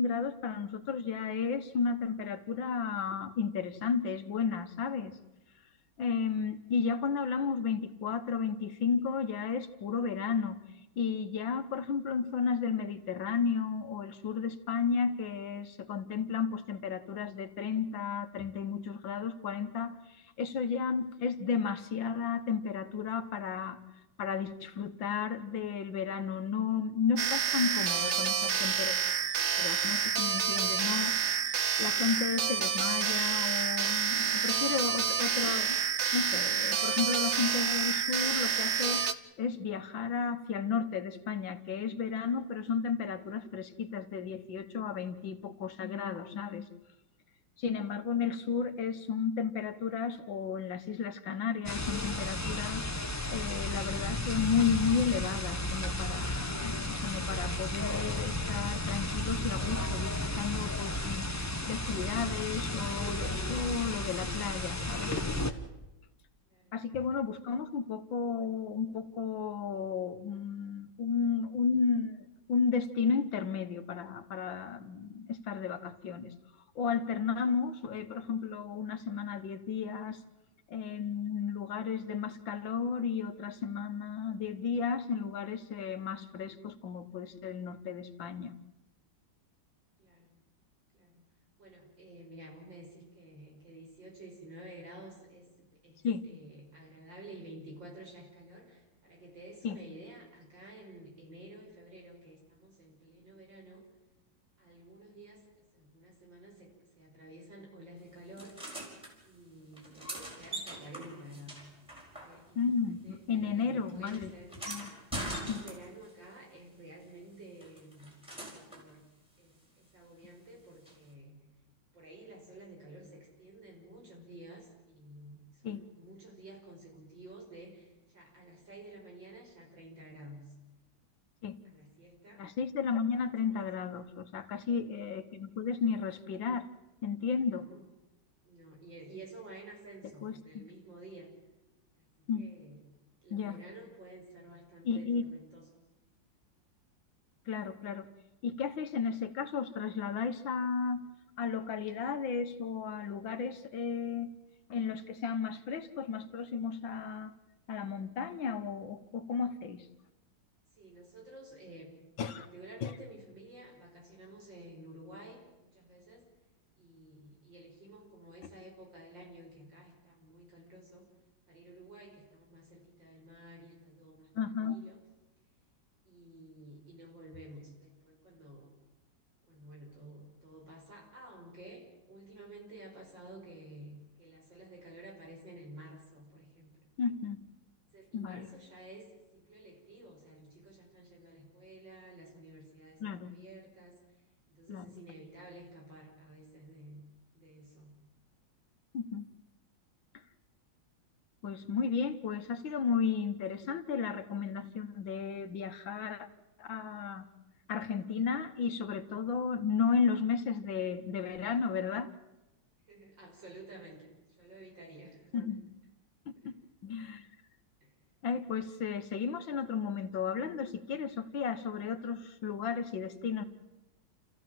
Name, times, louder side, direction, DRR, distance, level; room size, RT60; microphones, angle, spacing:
voice 1, 0.0-5.2 6.0-10.6 11.0-23.8 24.2-29.0 29.6-31.2 31.8-35.8 36.1-39.0 39.4-46.7 47.6-52.9 53.3-65.4 66.7-72.2 72.5-76.3 76.8-80.2 80.7-88.6 96.0-96.2 99.6-99.8 112.6-114.3 114.7-114.9 115.5-115.6 125.6-125.8 131.4-131.6 132.4-136.7 137.0-137.7 140.2-140.6 142.3-142.5 143.3-143.6 144.9-145.2 147.5-148.1 148.4-151.0 151.4-154.3 154.7-157.3 157.7-159.9 162.2-162.5 162.8-162.9 174.4-174.8 187.0-187.4 188.1-188.5 193.0-193.3 194.7-194.9 198.9-199.3 201.4-206.3 206.6-207.3 207.7-212.1 215.3-215.7 216.4-216.5 216.8-217.3 218.2-223.5, left 6 dB, 75° left, 9 dB, 2.0 m, -33 dB
sound 1, 27.2-39.1, right 7 dB, 50° right, 0.9 m, -29 dB
sound 2, 51.6-65.5, left 1 dB, 15° left, 0.7 m, -34 dB
voice 2, 66.5-66.8 67.4-67.6 90.0-90.4 90.9-91.3 91.6-103.8 104.6-108.6 109.2-111.5 112.1-114.6 115.5-118.1 118.4-119.1 119.4-121.4 121.9-130.4 131.6-132.5 133.2-133.7 137.4-137.9 138.4-141.3 141.9-142.8 143.2-145.7 160.7-166.3 166.8-171.1 171.5-175.0 176.0-178.7 179.5-186.7 187.9-194.2 194.5-197.0 197.3-198.0 212.9-214.1 214.4-215.5 216.4-216.5 217.8-217.9, right 1 dB, 65° right, 0 dB, 6.3 m, -52 dB
sound 3, 108.4-109.1 109.7-112.7 113.0-116.1 117.6-118.9 120.8-120.9, right 1 dB, 5° right, 5.2 m, -43 dB
29.5 x 15.0 x 7.8 m, 1.0 s
omnidirectional pair, 2.1 m